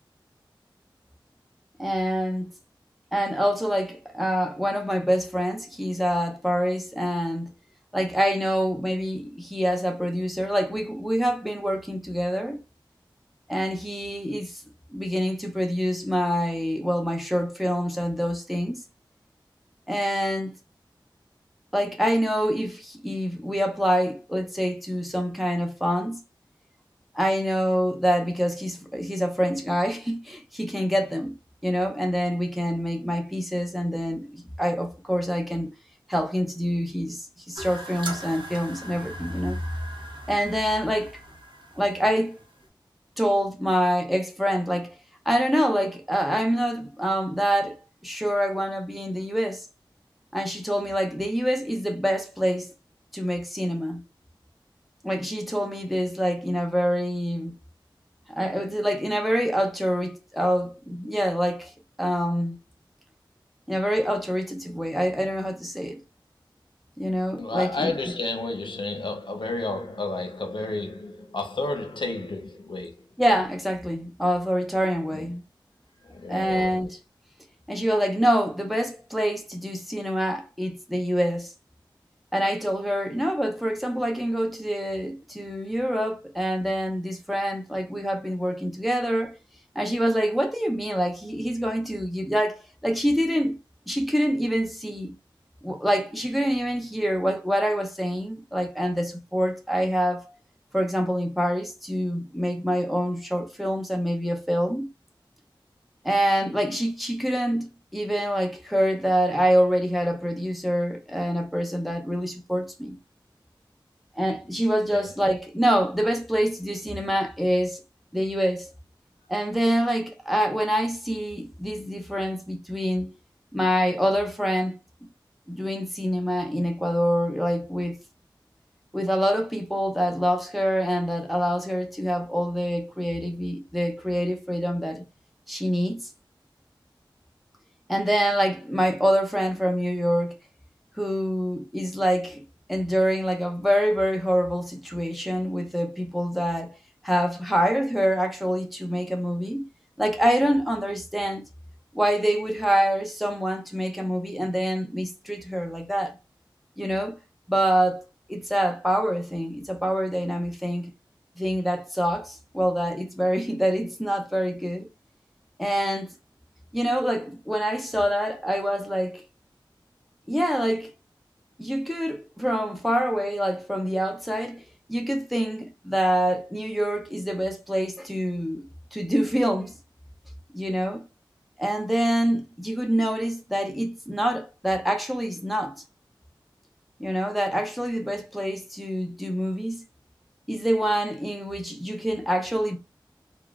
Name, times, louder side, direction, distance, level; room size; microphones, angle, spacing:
voice 1, 1.8-2.5 3.1-7.5 7.9-12.6 13.5-14.6 14.9-18.8 19.9-20.5 21.7-26.2 27.1-31.3 31.6-35.7 36.1-39.6 40.3-41.2 41.8-42.4 43.2-44.9 45.3-47.8 48.0-49.6 50.3-52.7 53.1-54.0 55.0-57.5 58.3-61.7 62.0-62.6 63.7-66.0 67.0-68.0 73.2-75.4 76.3-77.0 77.7-81.5 82.3-89.4 89.8-93.5 93.9-95.1 95.6-100.4 100.7-104.9 106.0-113.0 114.1-117.8 118.1-118.7 119.3-123.1 123.5-124.8 125.5-128.0 128.9-135.0 135.5-136.1 137.9-140.4 141.0-142.4 142.7-146.8 147.0-149.6 150.0-151.4 151.9-156.2 156.8-157.2 157.5-158.0 158.3-160.9 161.4-164.9 165.6-166.1 166.7-169.2 170.3-170.9 171.6-174.6 174.9-178.6 178.9-179.7 180.5-181.0 181.6-185.8 187.0-189.8 190.5-192.8, equal, ahead, 0.6 m, -26 dB
sound 1, 37.6-42.7, equal, 70° right, 0.8 m, -37 dB
voice 2, 67.4-72.9 75.1-75.2 76.1-76.7, left 3 dB, 75° left, 0.6 m, -31 dB
2.9 x 2.1 x 2.4 m
wide cardioid pair, 65°, 8 cm